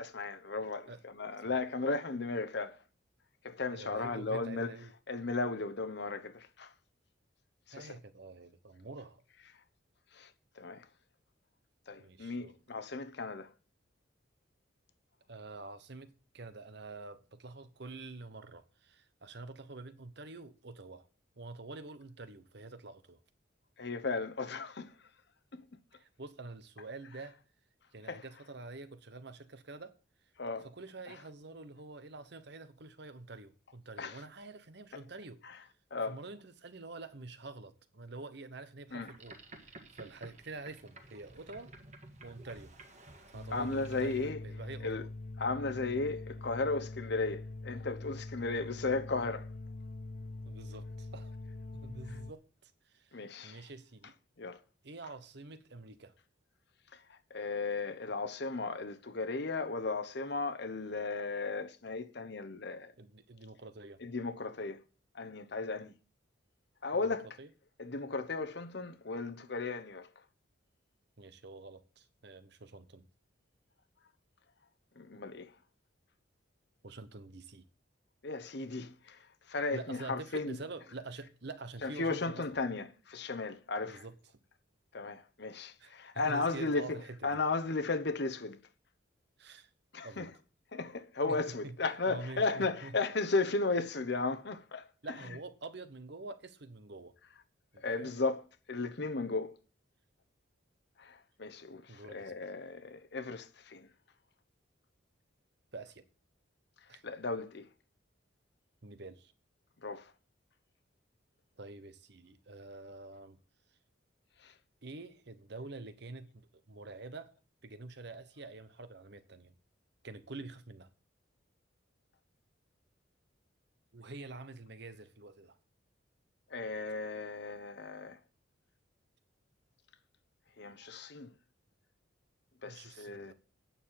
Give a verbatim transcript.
اسمعين برافو عليك. انا لا كان رايح من دماغي فعلا. كانت بتعمل شعرها اللي هو المل... الملولو ده من ورا كده. سوسة كانت اه هي كانت أمورة. تمام. طيب مي عاصمة كندا؟ آه عاصمة كندا أنا بتلخبط كل مرة عشان أنا بتلخبط ما بين أونتاريو وأوتاوا، وأنا طوالي بقول أونتاريو فهي تطلع أوتاوا. هي فعلا أوتاوا. بص أنا السؤال ده يعني جت فترة عليا كنت شغال مع شركة في كندا، اه فكل شوية إيه هزاروا اللي هو إيه العاصمة بتاعتها، فكل شوية أونتاريو أونتاريو وأنا عارف إن هي مش أونتاريو. اه فالمرة دي أنت تسألني اللي هو لأ مش هغلط، اللي هو إيه أنا عارف إن هي بحرف الأو، فالحاجتين اللي عارفهم هي أوتاوا وأونتاريو. أنا طوالي عاملة زي ايه يبقى هي أوتاوا. ال... عاملة زي ايه القاهرة واسكندرية، انت بتقول اسكندرية بس هي القاهرة. بالظبط. بالظبط. ماشي ماشي يا سيدي. يلا. إيه عاصمة أمريكا؟ آه العاصمة التجارية ولا العاصمة ال- اسمها ايه التانية ال- الد- الديمقراطية. الديمقراطية؟ انهي انت عايز انهي؟ اقول لك الديمقراطية الديمقراطية واشنطن والتجارية نيويورك. ماشي هو غلط، آه، مش واشنطن. امال ايه؟ واشنطن دي سي. ايه يا سيدي، فرقت لا من اصل هتفرق حرفين لسبب لا عشان لا عشان عشان في في واشنطن واشنطن اصلا. تانية في الشمال عارف. بالظبط. تمام ماشي. انا ناس قصدي كتير اللي بتقع في في الحتة انا دي. قصدي اللي فيها البيت الاسود. ابيض. هو اسود. احنا اه ماشي. احنا احنا شايفينه اسود يا عم. لا هو ابيض من جوه اسود من جوه، انت آه، فاهم؟ بالظبط الاتنين من جوه. ماشي قول. دورك يا سيدي. آه، ايفرست فين؟ في اسيا. لا دولة ايه؟ نيبال. برافو. طيب يا سيدي آم، ايه الدولة اللي كانت مرعبة في جنوب شرق اسيا ايام الحرب العالمية التانية؟ كان الكل بيخاف منها وهي اللي عملت المجازر في الوقت ده. آه، هي مش الصين مش بس. الصين آه، لا.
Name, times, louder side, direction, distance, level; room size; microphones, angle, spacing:
voice 1, 0.0-2.8 3.4-4.7 5.1-6.7 7.8-8.0 10.1-10.3 10.6-10.9 11.9-13.5 23.8-25.0 25.5-25.6 28.1-28.2 30.4-30.7 31.1-31.2 34.0-34.2 35.4-35.6 35.9-36.2 38.9-39.1 43.5-44.4 44.8-45.0 45.4-49.5 53.1-53.6 54.4-54.6 56.9-62.9 64.0-64.8 65.1-65.9 66.8-67.3 67.8-70.1 75.0-75.5 78.2-80.6 81.8-84.0 84.9-88.6 89.9-90.3 90.7-94.9 97.8-98.4 98.7-99.5 101.0-103.9 107.0-107.7 109.8-110.1 114.4-114.5 126.5-128.2 130.6-131.3 132.6-133.3, left 3 dB, 55° left, 0.9 m, -35 dB
voice 2, 3.7-4.9 7.7-9.2 12.0-12.5 15.3-21.1 21.4-23.2 26.0-27.4 27.9-30.0 30.6-35.4 36.1-41.7 42.2-42.7 43.3-45.1 50.4-51.3 51.7-54.1 54.8-56.1 63.0-64.0 66.9-67.5 71.2-73.1 76.8-77.6 79.7-82.4 83.9-84.1 85.8-87.4 89.4-89.7 90.0-90.3 91.2-91.8 92.1-93.0 95.0-97.1 97.7-98.1 101.9-102.4 105.7-106.0 106.9-107.0 108.8-109.3 111.6-113.4 114.8-117.3 117.6-119.5 120.0-120.9 123.9-125.6 130.8-130.9 132.6-133.3, right 3 dB, 55° right, 1.0 m, -47 dB
Boat Water vehicle, 38.9-44.3, right 2 dB, 35° right, 1.6 m, -54 dB
sound 1, 43.3-52.3, left 2 dB, 35° left, 0.5 m, -44 dB
9.0 x 6.7 x 7.5 m
head